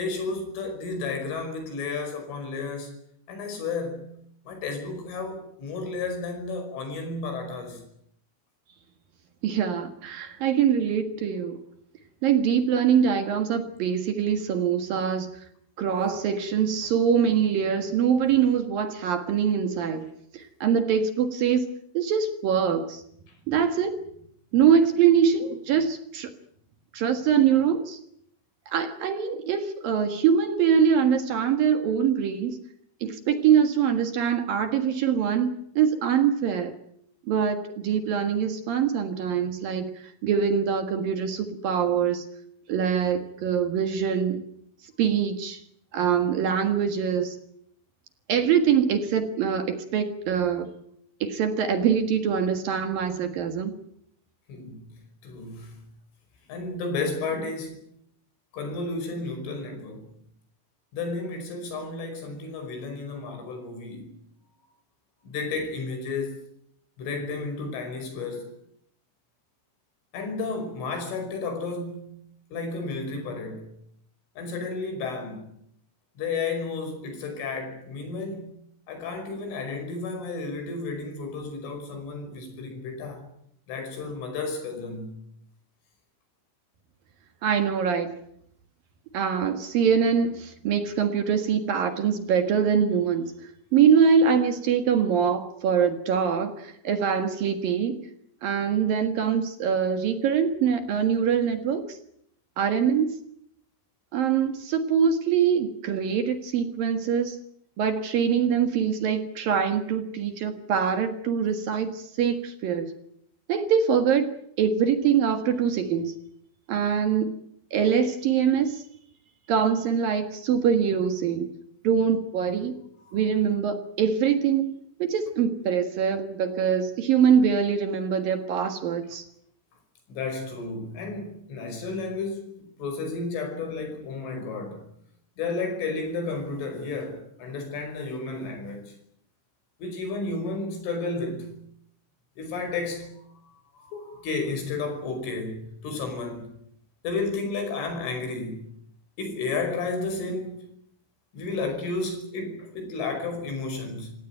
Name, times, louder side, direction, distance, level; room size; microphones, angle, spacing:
voice 1, 0.0-3.0 3.3-4.2 4.5-7.8 54.5-54.8 55.2-55.7 56.5-57.8 58.5-60.1 60.9-64.1 65.2-66.4 67.0-68.5 70.1-72.2 72.5-73.7 74.4-75.5 76.2-78.6 78.9-83.2 83.7-85.1 123.1-123.2 130.1-134.9 135.4-139.0 139.8-141.6 142.4-143.2 143.8-146.5 147.0-148.7 149.2-150.7 151.3-154.1, left 3 dB, 90° left, 7.7 m, -32 dB
voice 2, 9.4-11.6 12.2-15.3 15.8-20.1 20.3-21.7 21.9-23.0 23.5-24.0 24.5-26.3 26.9-28.0 28.7-32.6 33.0-36.7 37.3-42.3 42.7-44.4 45.0-45.6 45.9-47.4 48.3-50.7 51.2-53.7 87.4-88.2 89.1-98.0 98.4-102.0 102.6-103.1 104.1-107.4 107.8-112.9 113.5-116.1 116.7-117.3 117.7-118.8 119.5-121.5 121.8-122.7 123.1-129.2, right 7 dB, 60° right, 2.9 m, -24 dB
27.5 x 17.5 x 9.1 m
omnidirectional pair, 5.4 m